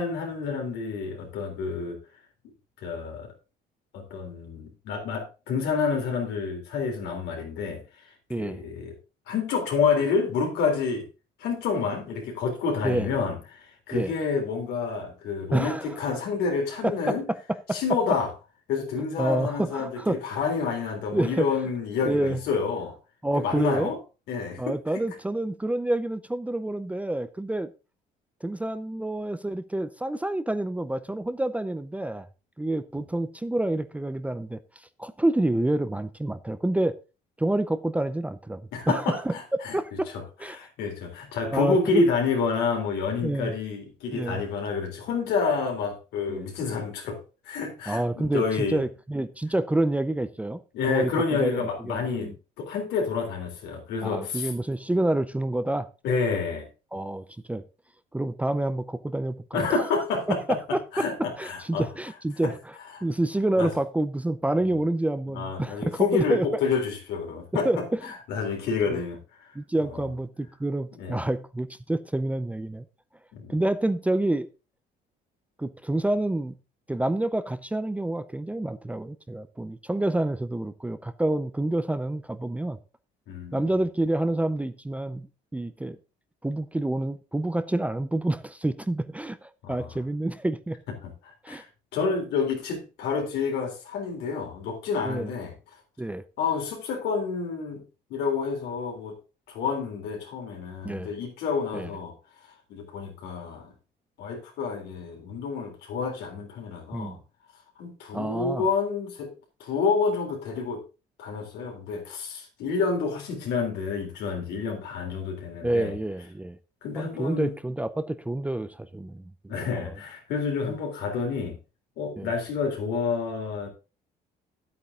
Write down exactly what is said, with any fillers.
하는 사람들이 어떤 그 저 어떤 나 나 등산하는 사람들 사이에서 나온 말인데 예. 그 한쪽 종아리를 무릎까지 한쪽만 이렇게 걷고 네. 다니면 네. 그게 뭔가 그 로맨틱한 상대를 찾는 신호다. 그래서 어. 등산하는 사람들끼리 바람이 많이 난다. 뭐 예. 이런 이야기가 예. 있어요. 그게 아 그래요? 맞나요? 예. 아 나는 저는 그런 이야기는 처음 들어보는데 근데 등산로에서 이렇게 쌍쌍이 다니는 건 맞죠? 저는 혼자 다니는데 그게 보통 친구랑 이렇게 가기도 하는데 커플들이 의외로 많긴 많더라고요. 근데 종아리 걷고 다니지는 않더라고요. 그렇죠. 그렇죠. 잘 아 부부끼리 그 다니거나 뭐 예. 연인까지 끼리 예. 다니거나 그렇지 혼자 막 그 미친 사람처럼 아 근데 진짜 저희 그게 진짜 그런 이야기가 있어요? 예 종아리 그런 걷고 이야기가 다니는 마 그게 많이 또 한때 돌아다녔어요. 그래서 아 그게 무슨 시그널을 주는 거다? 네. 어 진짜 그럼 다음에 한번 걷고 다녀 볼까요? 진짜 아. 진짜 무슨 시그널을 맞습 받고 무슨 반응이 오는지 한번 아 나중에 후기를 꼭 들려주십시오 그러면. 나중에 기회가 되면. 잊지 않고 어. 한번 또 그거는 예. 아 그거 진짜 재미난 이야기네. 음. 근데 하여튼 저기 그 등산은 그 남녀가 같이 하는 경우가 굉장히 많더라고요. 제가 보니 청계산에서도 그렇고요. 가까운 근교산은 가 보면 음. 남자들끼리 하는 사람도 있지만 이렇게 부부끼리 오는 부부 같지는 않은 부부들도 있던데 아 아. 재밌는 얘기네요. 저는 여기 집 바로 뒤에가 산인데요. 높진 네. 않은데 네. 아 숲세권이라고 해서 뭐 좋았는데 처음에는 근데 네. 입주하고 네. 나서 이제 보니까 와이프가 이게 운동을 좋아하지 않는 음. 편이라서 한 두 아. 번 세 두어 번 정도 데리고 다녔어요. 근데 일 년도 훨씬 지났는데 입주한 지 일 년 반 정도 예 됐는데 예 예. 근데 아 좋은데 한번 좋은데 아파트 좋은 데 사셨네. 네. 아. 그래서 좀 한 번 가더니 어 네. 날씨가 좋아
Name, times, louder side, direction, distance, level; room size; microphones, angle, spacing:
voice 1, 0.0-2.0 2.8-3.3 3.9-8.9 9.3-11.1 11.4-17.2 17.7-18.3 18.7-23.0 23.4-24.0 24.3-24.6 38.7-39.8 40.5-47.2 47.4-48.8 50.7-52.3 52.6-54.5 56.0-56.7 59.5-61.9 62.4-62.5 63.6-63.7 65.3-69.2 69.9-70.0 70.9-71.2 73.3-73.6 83.3-83.7 89.6-89.9 91.0-91.7 91.9-95.5 96.4-97.8 98.1-99.2 99.5-102.1 102.7-103.7 104.2-107.2 107.8-109.3 109.6-110.8 111.2-115.9 116.8-117.5 119.5-121.6 122.0-123.7, left 5 dB, 80° left, 3.7 m, -29 dB
voice 2, 8.3-8.6 12.8-13.1 13.9-14.1 15.5-16.0 16.8-17.2 17.7-17.8 19.2-20.4 21.1-21.5 22.0-22.4 23.2-23.9 24.6-27.7 28.4-32.3 32.6-37.0 37.4-39.3 39.7-40.1 40.4-40.6 41.5-42.0 43.2-43.5 44.1-44.4 46.3-46.5 47.9-48.4 48.7-50.6 50.9-52.3 54.0-55.9 56.9-57.6 58.1-59.9 60.3-60.8 61.4-62.7 63.0-66.5 67.6-68.0 68.9-69.0 69.5-72.8 73.5-74.5 75.6-76.6 76.9-82.8 83.5-86.0 86.4-90.8 91.4-91.6 95.0-95.3 96.0-96.2 100.8-101.1 101.7-101.9 106.9-107.2 108.1-108.7 115.6-116.6 117.0-119.9 120.6-120.7 122.2-122.3, right 1 dB, 10° right, 0.5 m, -28 dB
10.0 x 8.7 x 3.7 m
cardioid pair, 110°, 17 cm